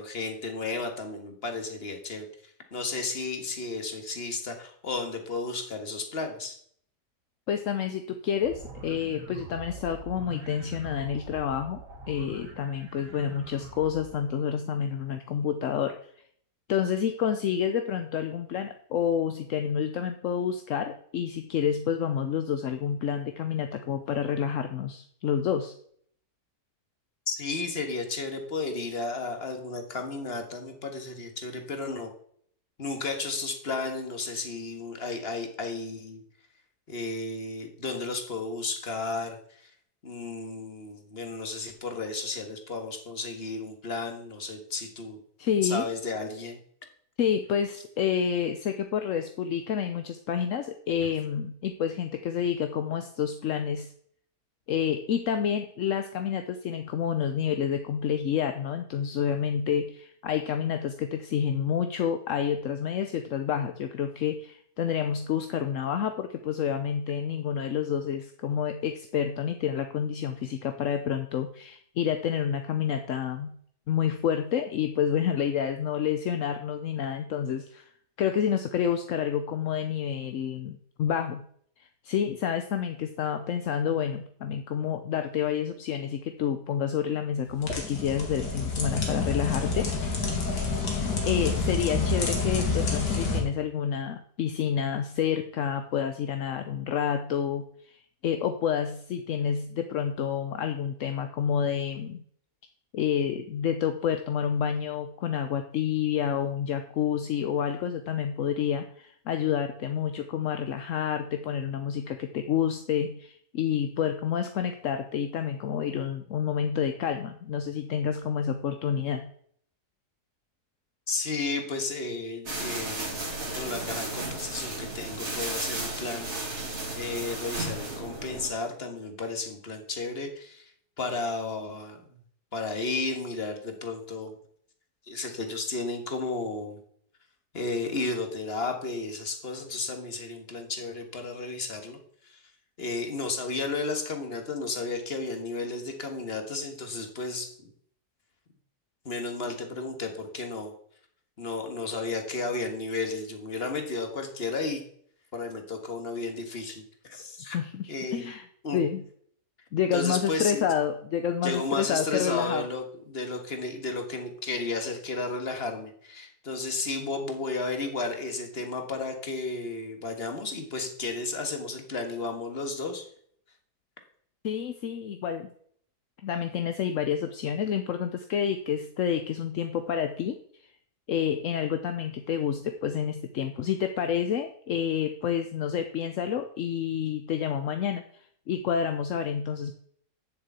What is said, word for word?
gente nueva también me parecería chévere. No sé si, si eso exista o dónde puedo buscar esos planes. Pues también si tú quieres, eh, pues yo también he estado como muy tensionada en el trabajo, eh, también pues bueno, muchas cosas, tantas horas también uno en el computador. Entonces si consigues de pronto algún plan o si te animas yo también puedo buscar y si quieres pues vamos los dos a algún plan de caminata como para relajarnos los dos. Sí, sería chévere poder ir a, a alguna caminata, me parecería chévere, pero no. Nunca he hecho estos planes, no sé si hay, hay, hay eh, dónde los puedo buscar. Mm, bueno, no sé si por redes sociales podamos conseguir un plan, no sé si tú Sí. sabes de alguien. Sí, pues eh, sé que por redes publican, hay muchas páginas em, y pues gente que se dedica como a estos planes eh, y también las caminatas tienen como unos niveles de complejidad, ¿no? Entonces obviamente hay caminatas que te exigen mucho, hay otras medias y otras bajas. Yo creo que tendríamos que buscar una baja porque pues obviamente ninguno de los dos es como experto ni tiene la condición física para de pronto ir a tener una caminata muy fuerte y pues bueno, la idea es no lesionarnos ni nada, entonces creo que sí nos tocaría buscar algo como de nivel bajo. Sí, sabes también que estaba pensando, bueno, también como darte varias opciones y que tú pongas sobre la mesa como que quisieras hacer el fin de semana para relajarte. Eh, sería chévere que de pronto si tienes alguna piscina cerca, puedas ir a nadar un rato, eh, o puedas, si tienes de pronto algún tema como de eh, de to- poder tomar un baño con agua tibia o un jacuzzi o algo, eso también podría ayudarte mucho como a relajarte, poner una música que te guste y poder como desconectarte y también como ir un, un momento de calma. No sé si tengas como esa oportunidad. Sí, pues eh, eh, con la gran conversación que tengo puedo hacer un plan, eh, revisar el compensar, también me parece un plan chévere para, para ir, mirar de pronto, sé que ellos tienen como eh, hidroterapia y esas cosas, entonces también sería un plan chévere para revisarlo. Eh, no sabía lo de las caminatas, no sabía que había niveles de caminatas, entonces pues menos mal te pregunté porque no, no, no sabía que había niveles. Yo me hubiera metido a cualquiera y por ahí me toca una bien difícil. Eh, mm, Sí, llegas entonces, más pues sí, estresado, llegas más llego más estresado que estresado de relajado. lo, de lo que, ne- de lo que quería hacer, que era relajarme. Entonces sí vo- voy a averiguar ese tema para que vayamos y pues si quieres hacemos el plan y vamos los dos. Sí, sí, igual. También tienes ahí varias opciones. Lo importante es que dediques, te dediques un tiempo para ti, eh, en algo también que te guste, pues en este tiempo. Si te parece, eh, pues no sé, piénsalo y te llamo mañana y cuadramos a ver entonces.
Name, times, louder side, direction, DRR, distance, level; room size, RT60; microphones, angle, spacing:
voice 1, 0.0-2.3 2.7-6.6 27.3-32.1 32.8-36.2 36.9-39.7 40.0-45.2 45.6-46.6 51.0-51.1 121.1-123.1 123.5-126.6 127.0-130.7 131.0-132.2 132.5-134.3 135.1-136.8 137.5-142.0 142.2-142.4 142.8-147.7 149.0-150.7 151.4-154.8 155.3-157.6 157.9-158.3 158.6-158.8 159.9-160.7 161.4-173.1, left 3 dB, 40° left, 5 dB, 1.7 m, -33 dB
voice 2, 7.5-15.9 16.7-25.7 45.4-45.8 47.2-53.9 54.7-73.6 73.9-77.9 78.2-81.5 82.0-89.9 90.8-102.2 102.9-119.3 157.5-158.4 158.7-159.0 159.7-162.7 174.4-175.5 176.2-180.4 181.1-188.0 188.5-189.7, left 8 dB, 60° left, 7 dB, 0.9 m, -29 dB
sound 1, 8.4-14.2, right 4 dB, 90° right, 2.2 m, -44 dB
sound 2, 87.5-93.4, left 4 dB, 85° left, 2.6 m, -28 dB
sound 3, 122.5-128.5, right 2 dB, 40° right, 2.6 m, -34 dB
7.3 x 6.6 x 8.1 m, 0.63 s
omnidirectional pair, 1.8 m